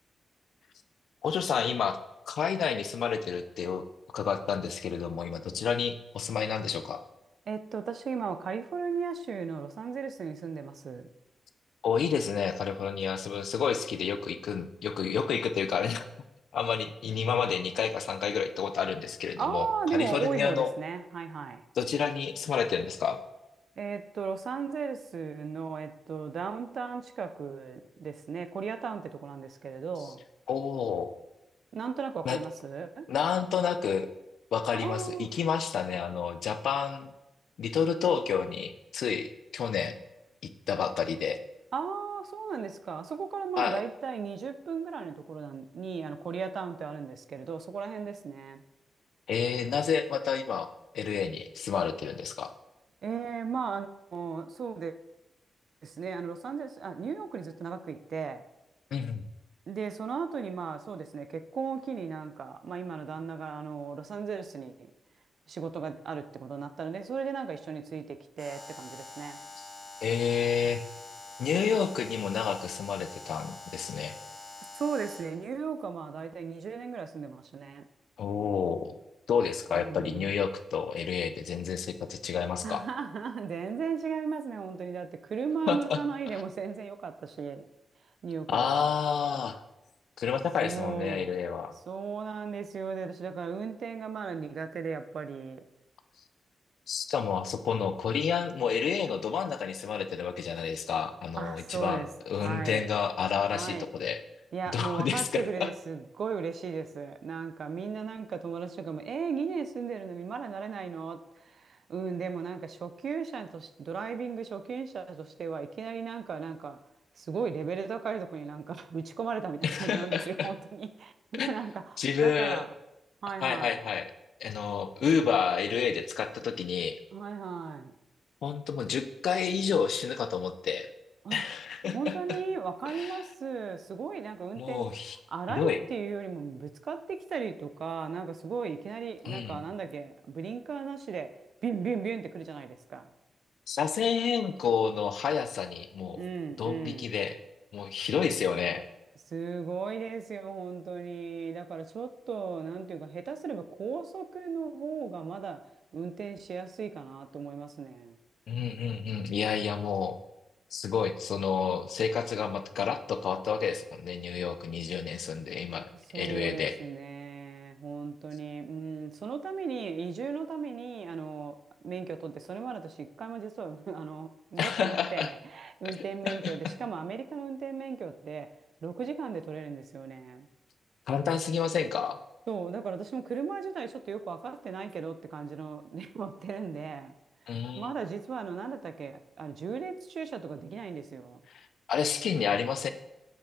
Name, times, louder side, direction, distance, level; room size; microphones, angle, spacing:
voice 1, 1.2-2.0 2.3-3.8 4.1-7.0 11.8-16.0 16.5-19.7 19.9-20.7 21.8-23.2 30.5-31.1 32.3-32.4 33.1-34.1 34.5-37.1 37.6-40.0 40.4-41.4 43.6-43.8 49.3-52.5 58.9-59.3 69.6-69.7 70.0-70.8 71.4-74.2 78.2-79.0 79.3-82.8 85.7-86.0 88.5-89.6 90.2-91.7 96.9-104.2 104.7-105.7 119.6-120.5 121.3-121.5 122.0-122.6 123.4-124.1 124.4-127.0 128.4-130.9 131.3-132.1 132.9-133.2 134.6-135.2 135.5-135.8 139.2-139.6 143.7-146.2 146.6-147.4 147.7-148.8 158.5-160.2 160.7-165.9 166.1-166.7 174.6-175.3 176.2-176.6 181.1-182.2 187.5-187.9 191.5-192.9, left 7 dB, 85° left, 0.4 m, -30 dB
voice 2, 7.5-11.1 19.4-21.6 23.8-30.2 31.7-33.1 34.7-35.3 41.7-48.6 53.0-54.9 55.8-58.4 59.7-64.9 65.5-69.4 74.7-77.9 79.7-80.3 82.6-87.6 88.2-89.0 90.6-91.3 91.9-95.6 101.4-102.1 102.4-102.8 103.5-103.9 104.5-116.8 117.2-121.9 122.2-122.7 123.2-123.8 127.1-127.9 131.2-131.5 131.8-134.9 135.3-141.3 141.6-143.1 146.2-147.1 149.3-155.6 155.9-158.2 166.1-171.6 171.8-178.5 178.8-180.5 182.5-187.1 187.7-191.4, right 6 dB, 70° right, 0.4 m, -36 dB
Alarm, 68.4-75.4, left 3 dB, 55° left, 2.3 m, -46 dB
7.8 x 4.6 x 3.7 m
cardioid pair, 90°, 0 cm